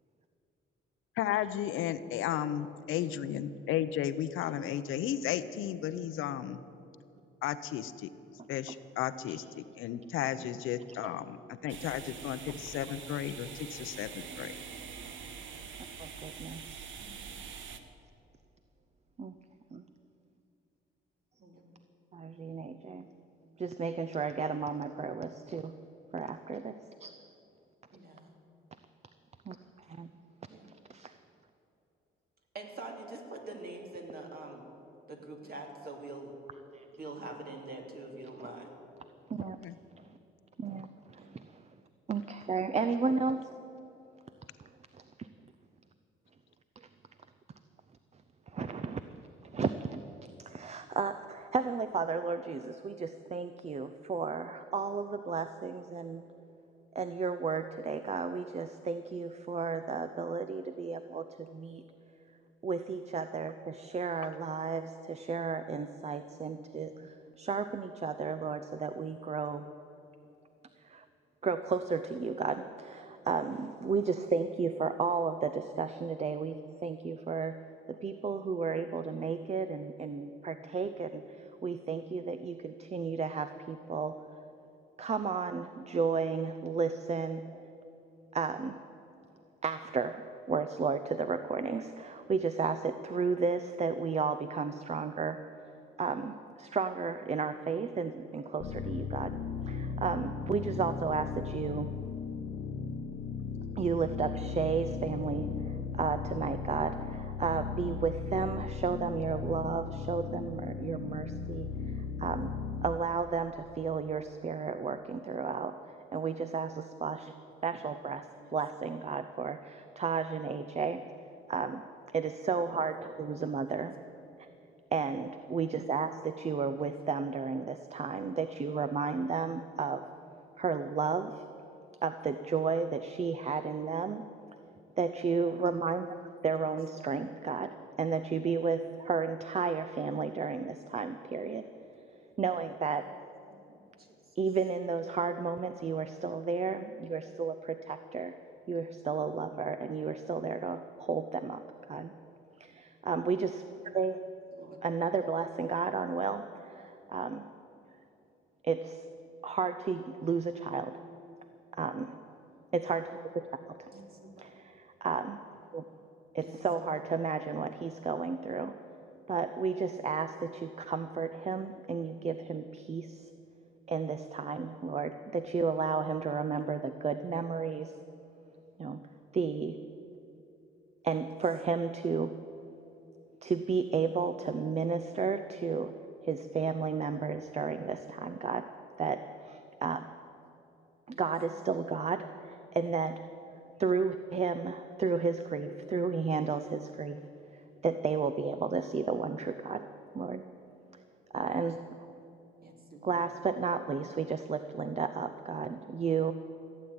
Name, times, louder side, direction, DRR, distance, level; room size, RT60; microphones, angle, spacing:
voice 1, 1.2-6.6 7.4-8.1 8.5-14.5 39.4-39.8, left 11 dB, 85° left, 13 dB, 0.7 m, -34 dB
Heavily processed noise, 11.7-17.8, right 6 dB, 75° right, 1.2 m, -45 dB
voice 2, 15.0-15.7 17.0-17.2 21.4-21.6 27.9-28.4 30.5-30.7 32.5-34.6 35.1-36.3 37.0-38.7 41.2-41.3 118.3-118.5 126.8-126.9 136.9-137.2 143.7-144.3 154.6-155.1 163.9-164.5 166.4-167.0 191.1-192.0 202.6-203.2, right 2 dB, 50° right, 2 dB, 2.8 m, -46 dB
voice 3, 16.0-16.9 19.2-19.3 19.7-19.8 22.1-23.1 23.6-25.7 26.1-27.1 29.5-30.1 30.9-31.2 36.7-36.9 39.3-39.6 40.6-41.6 42.1-43.4 44.6-45.3 46.8-46.9 48.5-49.0 49.5-50.0 50.4-56.2 56.9-61.8 62.6-69.6 70.8-71.1 71.4-76.6 76.8-77.5 77.9-84.1 85.0-87.7 88.3-88.8 89.6-95.4 96.0-99.4 99.6-101.9 103.8-112.5 112.8-117.3 117.6-118.3 118.5-121.0 121.5-121.8 122.1-123.9 124.4-124.5 124.9-130.0 130.6-131.4 132.0-134.2 135.0-136.2 136.4-141.6 142.4-143.0 144.4-148.3 148.7-151.6 151.9-152.1 152.6-154.2 154.8-157.5 158.6-159.0 159.4-161.0 161.7-162.2 162.7-163.9 164.4-165.4 165.7-165.8 166.3-168.7 169.3-173.3 173.9-177.9 178.8-179.0 179.3-179.8 181.0-182.3 183.4-185.9 186.2-188.7 189.0-190.0 191.1-193.2 193.5-197.2 197.8-199.9 200.1-200.4 201.3-201.8 203.0-206.3, right 5 dB, 35° right, 11 dB, 0.6 m, -33 dB
sound 1, 98.6-112.9, left 5 dB, 60° left, 1.0 m, -37 dB
15.5 x 8.6 x 9.6 m, 2.8 s
cardioid pair, 90°, 20 cm